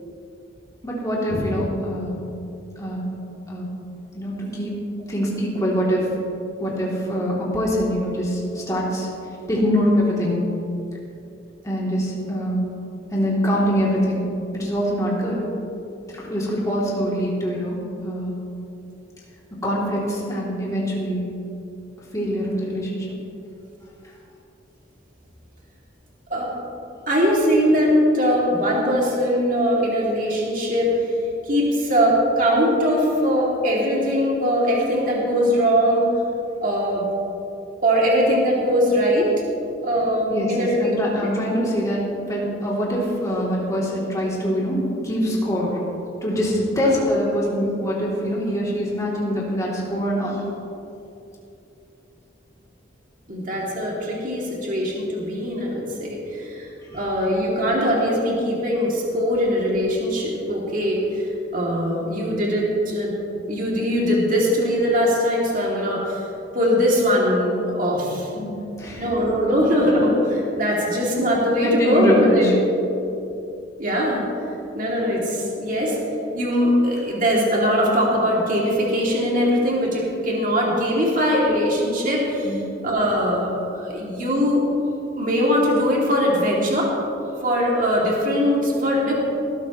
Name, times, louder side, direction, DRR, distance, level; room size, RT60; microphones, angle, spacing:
voice 1, 0.8-2.2 2.8-3.1 3.5-3.6 4.1-4.7 5.1-6.1 6.6-9.1 9.5-10.4 11.6-12.6 13.1-14.2 14.5-15.4 16.1-18.4 19.6-21.3 22.1-23.1 40.3-45.8 46.2-50.4 57.2-57.3 68.3-69.1 69.5-69.6 71.6-72.5 82.4-82.6, equal, 20° left, -6 dB, 2.9 m, -24 dB
voice 2, 27.1-30.9 31.5-36.1 36.6-37.1 37.8-39.3 39.8-40.9 41.2-41.3 53.3-56.7 56.9-61.2 61.5-66.2 66.5-68.3 68.8-72.4 73.8-74.2 74.7-76.0 76.3-82.5 82.8-84.6 85.2-86.9 87.4-89.1, equal, 45° right, -4 dB, 2.7 m, -21 dB
19.5 x 12.5 x 3.1 m, 2.8 s
head